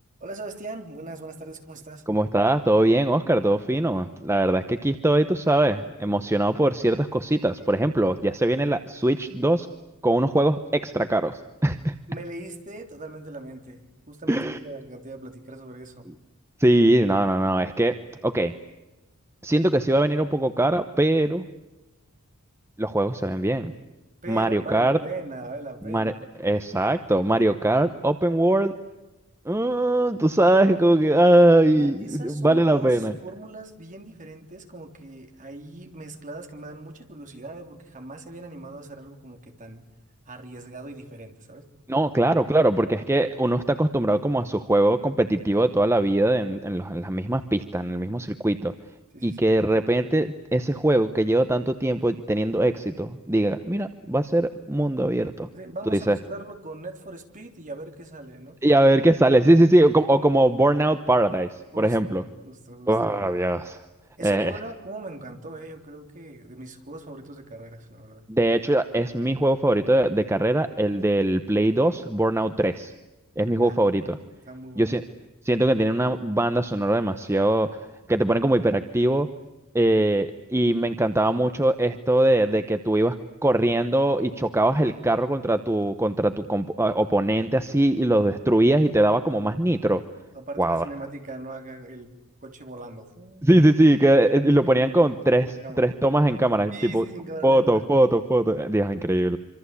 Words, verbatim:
Hola Sebastián, buenas, buenas tardes, ¿cómo estás? ¿Cómo estás? ¿Todo bien, Oscar? ¿Todo fino? La verdad es que aquí estoy, tú sabes, emocionado por ciertas cositas. Por ejemplo, ya se viene la Switch dos con unos juegos extra caros. Me leíste totalmente la mente. Justamente te iba, te iba a platicar sobre eso. Sí, no, no, no, es que, ok, siento que sí va a venir un poco cara, pero los juegos se ven bien. Pero Mario vale la Kart, pena, vale la pena. Mar- exacto, Mario Kart Open World, uh, tú sabes, como que, Mira, ay, esas vale son la dos pena. fórmulas bien diferentes, como que ahí mezcladas que me dan mucha curiosidad, ¿eh? Porque jamás se habían animado a hacer algo como que tan arriesgado y diferente, ¿sabes? No, claro, claro, porque es que uno está acostumbrado como a su juego competitivo de toda la vida en, en los- en las mismas pistas, en el mismo circuito, Sí, sí, y sí. que de repente ese juego que lleva tanto tiempo teniendo éxito diga, mira, va a ser mundo abierto. Sí, Tú vamos a dices, mezclarlo con Need for Speed y a ver qué sale, ¿no? y a ver qué sale. Sí, sí, sí, o como, o como Burnout Paradise, por Justo, ejemplo. justo, justo. Oh, Dios. Ese Eh, juego, como me encantó, ¿eh? Yo creo que de mis juegos favoritos de carreras, la verdad. de hecho, es mi juego favorito de, de carrera, el del Play dos, Burnout tres. Es mi juego favorito. Está muy Yo bueno. si- siento que tiene una banda sonora demasiado, que te pone como hiperactivo. Eh, y me encantaba mucho esto de, de que tú ibas corriendo y chocabas el carro contra tu, contra tu comp- a- oponente así y lo destruías y te daba como más nitro. Aparte la Wow. cinemática no haga el coche volando. Sí, sí, sí, que eh, y lo ponían con tres, tres Cámara. tomas en cámara, Sí, sí, tipo sí, en cámara foto, lenta. foto, foto. Dios, increíble.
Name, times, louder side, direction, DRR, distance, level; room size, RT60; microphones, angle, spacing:
voice 1, 0.2-2.1 12.1-16.1 24.2-26.2 31.8-39.8 40.3-41.7 49.1-49.5 55.5-58.6 61.7-63.3 64.2-68.2 73.6-73.8 74.5-75.0 90.3-92.1 92.4-93.6 95.6-95.8 96.7-97.9, right 2 dB, 35° right, 4 dB, 3.4 m, -40 dB
voice 2, 2.1-9.7 10.0-11.9 14.3-14.6 16.6-18.5 19.4-21.4 22.8-23.7 24.3-25.0 25.9-26.1 26.4-28.7 29.5-33.1 41.9-48.7 49.2-55.5 55.9-56.2 58.6-62.2 62.9-63.8 64.2-64.5 68.3-72.9 73.4-74.2 74.8-75.0 75.4-77.7 78.1-79.3 79.7-83.1 83.4-90.0 90.6-90.8 93.4-97.1 97.4-99.4, right 1 dB, 10° right, 9 dB, 0.9 m, -21 dB
26.0 x 26.0 x 8.4 m, 1.0 s
head